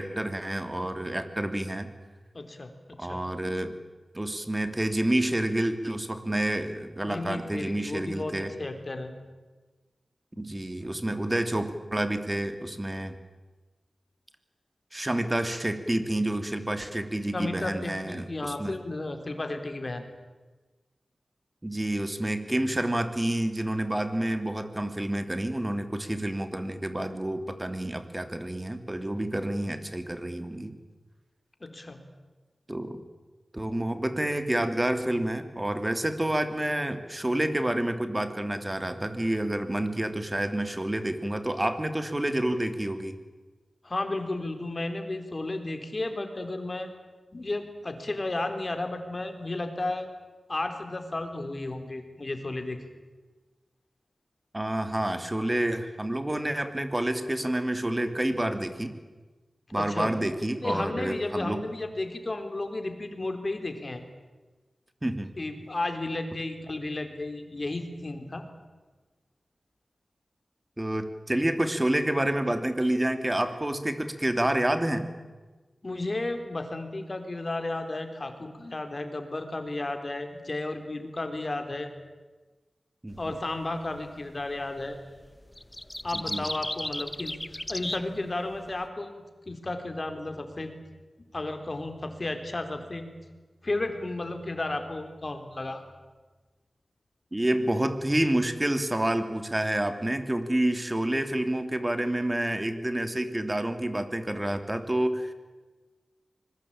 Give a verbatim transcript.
Director हैं और actor भी हैं। अच्छा अच्छा। और उसमें थे जिमी शेरगिल, उस वक्त नए जिमी कलाकार थे, जिमी शेरगिल वो भी शेरगिल बहुत थे। अच्छे एक्टर हैं। जी, उसमें उदय चोपड़ा भी थे उसमें। शमिता शेट्टी थी जो शिल्पा शेट्टी जी की अमिता बहन है शेट्टी की, हाँ, उसमें। फिल्म शिल्पा शेट्टी की बहन। जी, उसमें किम शर्मा थी जिन्होंने बाद में बहुत कम फिल्में करी, उन्होंने कुछ ही फिल्मों करने के बाद वो पता नहीं अब क्या कर रही हैं, पर जो भी कर रही हैं अच्छा ही कर रही होंगी। अच्छा। तो तो मोहब्बतें एक यादगार फिल्म है। और वैसे तो आज मैं शोले के बारे में कुछ बात करना चाह रहा था कि अगर मन किया तो शायद मैं शोले देखूंगा। तो आपने तो शोले जरूर देखी होगी। हाँ बिल्कुल बिल्कुल, मैंने भी शोले देखी है, बट अगर मैं, मुझे अच्छे से याद नहीं आ रहा, बट मैं, मुझे लगता है आठ से दस साल तो हुए ही होंगे मुझे शोले देखे। आ, हाँ, शोले हम लोगों ने अपने कॉलेज के समय में शोले कई बार देखी, बार अच्छा। बार देखी। नहीं, और हमने भी जब हम हमने भी लोग जब देखी तो हम लोग भी रिपीट मोड पे ही देखे हैं कि आज भी लग गई, कल भी लग गई, यही सीन था। तो चलिए कुछ शोले के बारे में बातें कर ली जाएं कि आपको उसके कुछ किरदार याद हैं। मुझे बसंती का किरदार याद है, ठाकुर का याद है, गब्बर का भी याद है, जय और वीरू का भी याद है, और सांभा का भी किरदार याद है। आप जी, बताओ, आपको मतलब किस, इन सभी किरदारों में से आपको किसका किरदार मतलब सबसे, अगर कहूँ सबसे अच्छा, सबसे फेवरेट मतलब किरदार आपको कौन लगा? ये बहुत ही मुश्किल सवाल पूछा है आपने, क्योंकि शोले फिल्मों के बारे में मैं एक दिन ऐसे ही किरदारों की बातें कर रहा था तो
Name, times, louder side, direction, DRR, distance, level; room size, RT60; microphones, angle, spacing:
voice 1, 0.0-1.9 3.0-3.7 4.1-8.5 10.4-13.2 14.9-18.8 21.6-30.8 32.7-33.0 33.5-43.2 54.5-59.0 59.7-61.6 65.0-65.3 70.8-75.1 83.0-83.2 86.1-86.5 97.3-105.3, right 1 dB, 20° right, 8 dB, 2.9 m, -29 dB
voice 2, 2.3-3.2 7.0-9.1 17.3-20.0 31.6-32.0 43.8-46.9 47.3-50.1 50.5-52.8 59.7-60.1 60.6-64.0 65.4-68.4 75.8-81.9 83.2-85.0 86.0-89.1 89.5-90.7 91.3-93.1 93.6-95.8, left 2 dB, 45° left, 7 dB, 3.9 m, -33 dB
sound 1, 83.1-83.4 84.5-84.9 85.2-88.8, left 1 dB, 20° left, 1.2 m, -35 dB
25.0 x 21.5 x 8.9 m, 1.3 s
cardioid pair, 50°, 0 cm